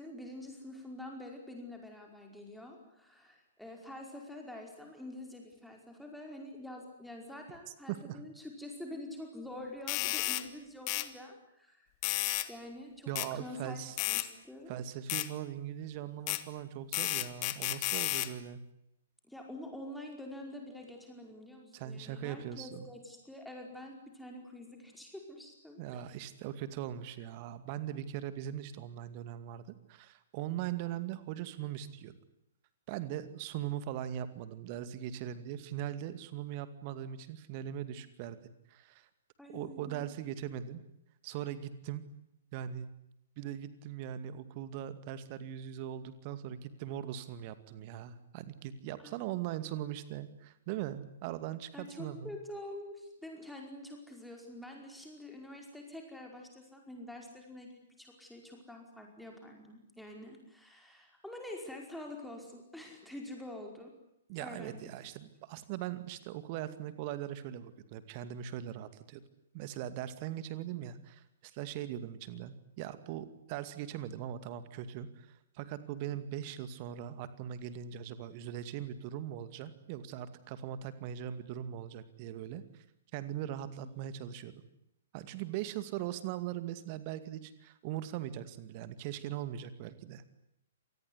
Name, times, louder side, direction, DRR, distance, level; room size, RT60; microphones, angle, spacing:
voice 1, 0.0-11.9 12.5-14.7 19.2-26.0 39.4-40.1 49.0-49.1 51.7-63.9 64.4-64.9, left 1 dB, ahead, 1 dB, 5.0 m, -46 dB
voice 2, 7.9-8.2 13.1-14.0 14.7-18.6 21.7-22.9 25.8-32.2 32.9-38.4 38.7-39.1 39.5-40.8 41.2-42.0 42.5-42.9 43.4-52.3 64.3-69.2 69.5-75.3 75.5-82.8 83.1-84.6 85.1-90.2, right 11 dB, 35° right, 12 dB, 2.3 m, -40 dB
sound 1, 9.9-10.4 10.9-11.1 12.0-12.5 13.2-13.3 14.0-14.3 15.1-15.3 16.3-16.4 16.9-18.3, left 20 dB, 30° left, 1.5 m, -32 dB
27.0 x 20.0 x 9.9 m, 0.81 s
figure-of-eight pair, 115°, 0 cm